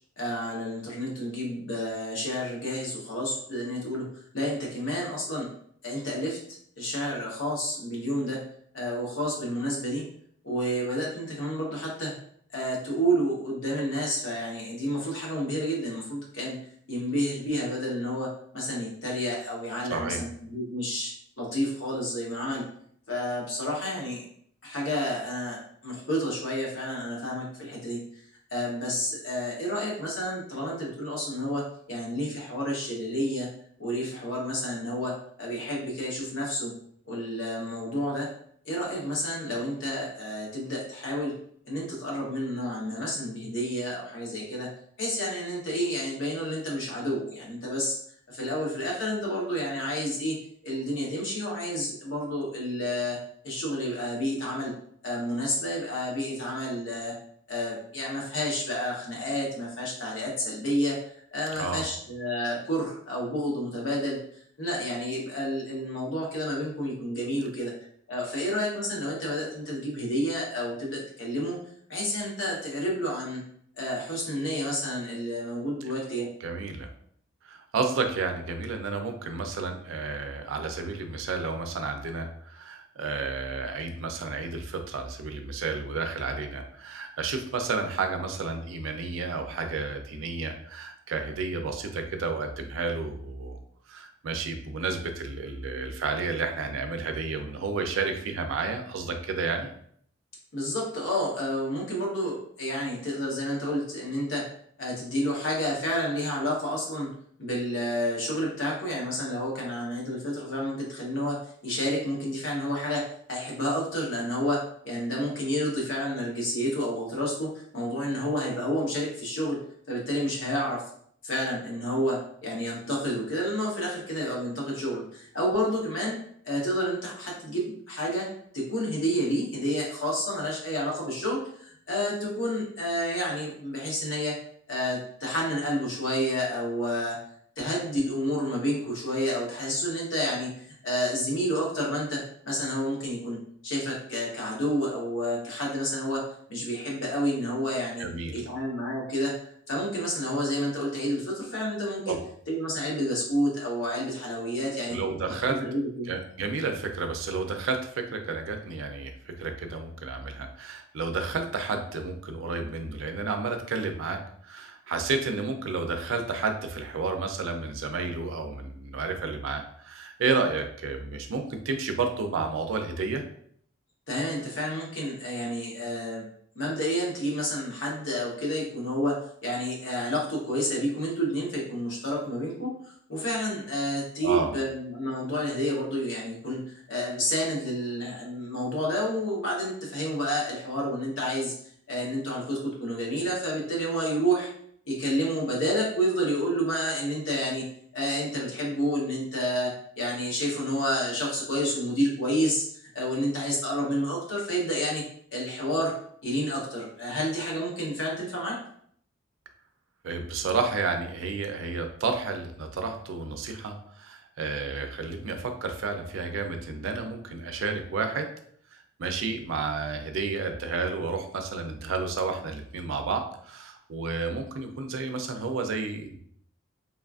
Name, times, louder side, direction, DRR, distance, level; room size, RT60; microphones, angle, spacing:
voice 1, 0.2-4.0 4.3-5.5 5.8-6.4 6.8-8.4 8.7-10.0 10.4-12.1 12.5-16.5 16.9-22.6 23.1-24.2 24.6-28.2 28.5-31.6 31.9-33.5 33.8-36.7 37.0-38.3 38.6-41.3 41.6-44.7 45.0-48.0 48.3-50.4 50.6-53.2 53.4-54.7 55.0-57.1 57.5-61.0 61.3-67.7 68.1-71.6 71.9-73.4 73.8-76.3 100.5-104.4 104.8-107.1 107.4-111.4 111.6-113.0 113.3-119.6 119.9-120.8 121.2-126.2 126.4-128.3 128.5-134.4 134.7-137.2 137.6-146.2 146.5-148.1 148.3-149.3 149.7-152.2 152.5-155.0 155.5-156.1 174.1-176.3 176.5-179.2 179.4-191.5 191.9-194.5 194.8-197.6 197.9-205.0 205.3-205.9 206.2-208.6, equal, 85° left, -3 dB, 0.9 m, -30 dB
voice 2, 19.9-20.2 61.6-61.8 76.4-76.9 77.5-93.6 93.9-99.7 148.0-148.3 152.1-152.2 154.9-155.6 156.1-164.2 164.4-173.2 184.2-184.5 210.0-218.3 219.0-226.2, right 4 dB, 90° right, 6 dB, 0.4 m, -31 dB
2.9 x 2.4 x 2.3 m, 0.63 s
head